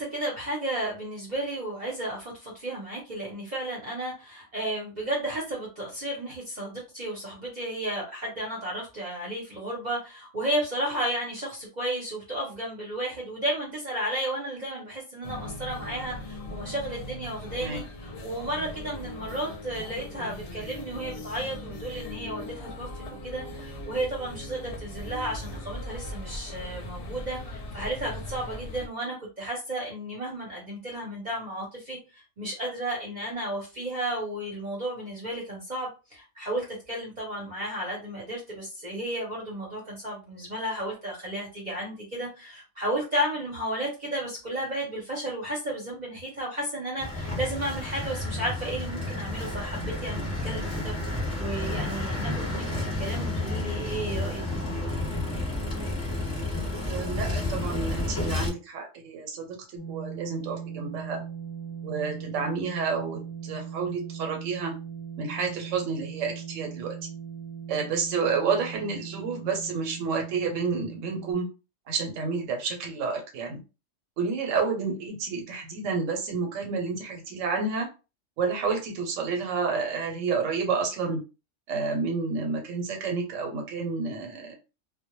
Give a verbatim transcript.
كده بحاجة بالنسبة لي وعايزة أفضفض فيها معاكِ، لإن فعلًا أنا آآ بجد حاسة بالتقصير ناحية صديقتي وصاحبتي، هي حد أنا اتعرّفت عليه في الغُربة، وهي بصراحة يعني شخص كويس وبتقف جنب الواحد ودايمًا تسأل عليّا، وأنا اللي دايمًا باحس إن أنا مقصّرة معاها ومشاغل الدنيا واخداني. ومرّة كده من المرّات لقيتها بتكلمني وهي بتعيّط وبتقول لي إن هي والدتها اتوفت وكده، وهي طبعًا مش هتقدر تنزل لها عشان إقامتها لسه مش موجودة، فحالتها كانت صعبة جدًا، وأنا كنت حاسة إني مهمًا قدّمت لها من دعم عاطفي مش قادرة إن أنا أوفّيها، والموضوع بالنسبة لي كان صعب. حاولت أتكلم طبعًا معاها على قد ما قدرت، بس هي برضه الموضوع كان صعب بالنسبة لها، حاولت أخلّيها تيجي عندي كده، حاولت أعمل محاولات كده بس كلّها باءت بالفشل، وحاسة بالذنب ناحيتها، وحاسة إن أنا لازم أعمل حاجة بس مش عارفة إيه اللي ممكن أعمله، فحبيت يعني نتكلم كده ويعني ناخد وندّي في الكلام وتقولي لي إيه رأيِك. لأ طبعًا أنتِ اللي عندِك حق، هي صديقتِك ولازم تقفي جنبها وتدعميها وتحاولي تخرّجيها من حالة الحزن اللي هي أكيد فيها دلوقتي. آآ بس واضح إن الظروف بس مش مواتية بين بينكم عشان تعملي ده بشكل لائق يعني. قولي لي الأول إن أنتِ تحديدًا بس المكالمة اللي أنتِ حكيتِ لي عنها والّا حاولتِ توصلي لها؟ هل هي قريبة أصلًا آآ من مكان سكنِك أو مكان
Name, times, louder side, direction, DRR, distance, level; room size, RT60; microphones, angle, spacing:
voice 1, 0.0-22.9 23.2-54.9, right 1 dB, 45° right, -4 dB, 0.7 m, -33 dB
sound 1, 15.2-28.9, left 1 dB, 60° left, 0.7 m, -39 dB
sound 2, 47.0-58.5, left 2 dB, 15° left, 0.9 m, -31 dB
voice 2, 56.9-59.5 59.9-61.2 61.8-64.7 65.2-66.9 67.7-71.5 71.9-73.6 74.2-77.9 78.4-81.2 81.7-84.6, right 5 dB, 80° right, 2 dB, 1.0 m, -30 dB
sound 3, 59.8-71.3, right 8 dB, 40° left, 0.3 m, -39 dB
2.1 x 2.1 x 2.9 m, 0.31 s
omnidirectional pair, 1.3 m